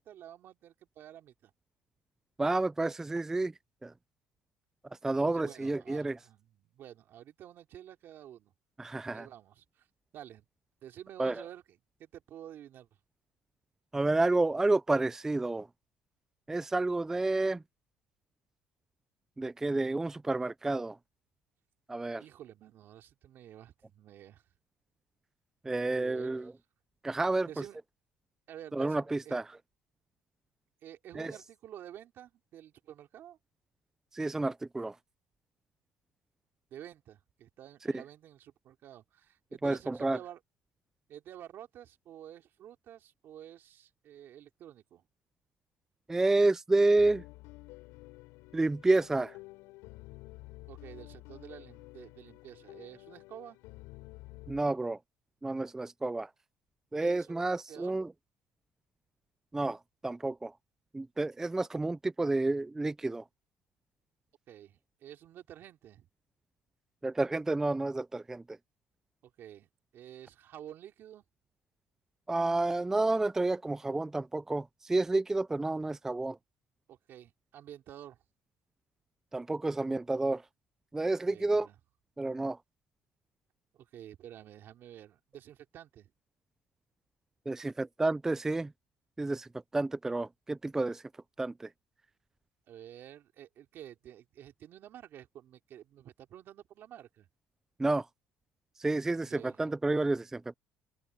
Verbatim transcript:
la vamos a tener que pagar a mitad. Va, me parece, sí, sí. Hasta doble bueno, si ya quieres. Bueno, ahorita una chela cada uno. Ahí vamos. Dale, decime, vamos a ver qué, qué te puedo adivinar. A ver, algo, algo parecido. Es algo de... ¿De qué? De un supermercado. A ver. Híjole, mano, ahora sí te me llevaste. Me... Eh, Ajá, a ver, decime, pues... A ver, una decime, pista. Eh, ¿Es un es... artículo de venta del supermercado? Sí, es un artículo. De venta, que está en sí. la venta en el supermercado. Puedes comprar. ¿Es de, bar... ¿Es de abarrotes o es frutas o es eh, electrónico? Es de limpieza. Ok, del sector de, la lim... de, de limpieza. ¿Es una escoba? No, bro. No, no es una escoba. Es más un... No, tampoco. Es más como un tipo de líquido. Ok. ¿Es un detergente? Detergente no, no es detergente. Ok. ¿Es jabón líquido? Uh, no, no entraría como jabón tampoco. Sí es líquido, pero no, no es jabón. Ok. ¿Ambientador? Tampoco es ambientador. Es okay, líquido, espera. pero no. Ok, espérame, déjame ver. ¿Desinfectante? Desinfectante, sí. Sí es desinfectante, pero ¿qué tipo de desinfectante? A ver, ¿qué? ¿Tiene una marca? ¿Me, me está preguntando por la marca? No. Sí, sí es desinfectante, okay. pero hay varios desinfectantes.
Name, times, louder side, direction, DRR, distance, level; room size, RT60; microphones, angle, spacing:
voice 1, 0.0-1.5 5.2-8.5 9.1-9.9 10.1-10.5 10.8-12.9 22.2-24.4 25.9-26.4 27.5-27.8 28.5-29.4 30.8-33.4 36.7-40.4 41.1-45.0 50.7-53.6 56.9-58.0 64.5-66.1 69.2-71.2 76.9-78.2 81.3-81.8 83.7-86.1 92.7-97.3 99.3-99.6, right 11 dB, 55° right, 2.9 m, -50 dB
voice 2, 2.4-3.5 3.8-3.9 5.0-6.2 8.8-9.3 11.2-11.4 13.9-15.7 16.5-17.6 19.4-21.0 21.9-22.2 25.6-26.5 27.0-27.6 28.7-29.6 31.1-31.4 34.1-35.0 37.9-38.0 39.6-40.2 46.1-47.2 48.5-49.4 54.5-55.0 55.4-56.3 56.9-58.1 59.5-60.5 60.9-63.2 67.0-68.6 72.3-76.4 79.3-80.4 80.9-81.7 82.2-82.6 87.5-88.7 89.2-91.0 91.4-91.7 97.8-98.1 98.8-100.5, right 2 dB, 10° right, 0.4 m, -30 dB
sound 1, 47.0-54.6, left 21 dB, 85° left, 6.5 m, -50 dB
open air
cardioid pair, 125°, 5 cm